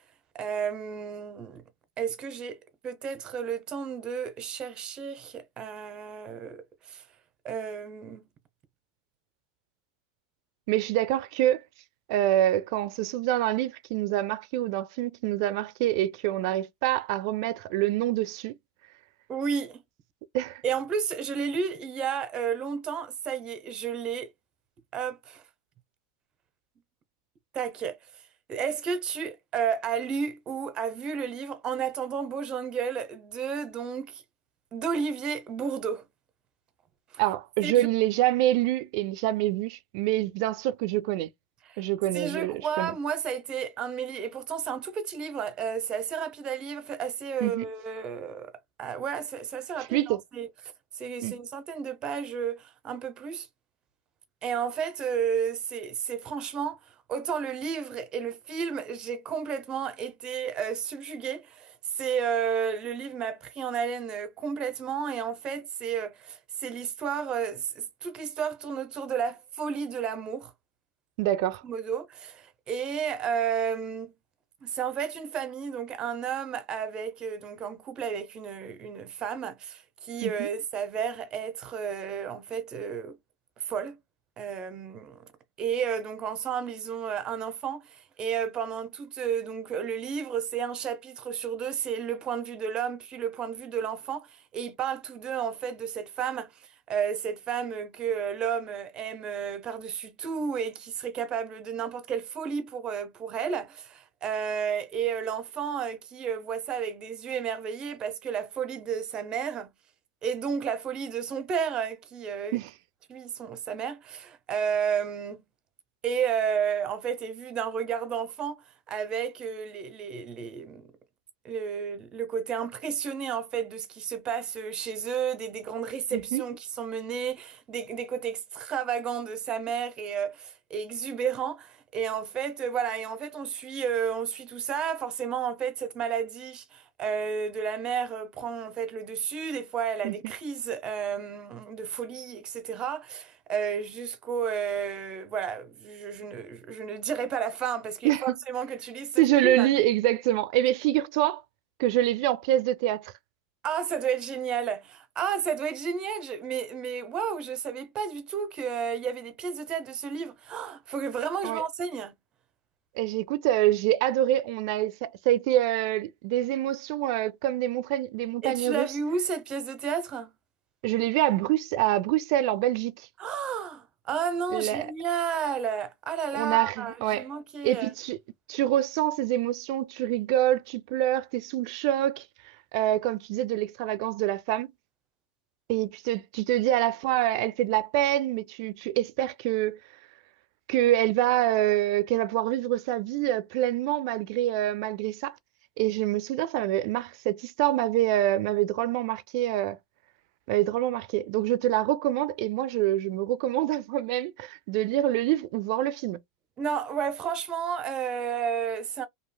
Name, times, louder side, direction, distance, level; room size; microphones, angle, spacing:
voice 1, 0.3-1.6 2.0-2.6 2.8-7.0 7.4-8.3 19.3-19.8 20.6-24.3 24.9-25.4 27.5-28.0 28.5-34.2 34.7-36.1 37.1-37.2 37.6-37.9 41.6-41.9 42.1-48.5 48.8-50.5 50.9-53.5 54.4-70.5 71.6-74.1 74.6-83.2 83.6-84.0 84.4-85.2 85.6-109.7 110.2-112.6 113.1-115.4 116.0-120.9 121.4-149.7 153.6-162.1 168.4-170.3 173.2-177.9 206.6-209.1, right 7 dB, 35° right, 0.7 m, -32 dB
voice 2, 10.7-11.6 12.1-18.5 20.3-20.6 37.2-41.3 41.8-43.0 47.4-47.7 49.9-50.2 51.2-51.4 71.2-71.6 80.2-80.5 112.5-112.7 126.1-126.4 140.0-140.1 148.0-148.3 149.2-151.4 151.8-153.1 161.4-161.6 163.0-168.9 170.8-173.1 174.5-174.9 176.3-177.3 177.6-178.2 178.5-182.2 182.7-184.7 185.7-189.8 190.7-195.4 195.8-199.8 200.5-206.2, right 14 dB, 65° right, 0.4 m, -26 dB
3.1 x 2.7 x 2.2 m
supercardioid pair, 130°, 3 cm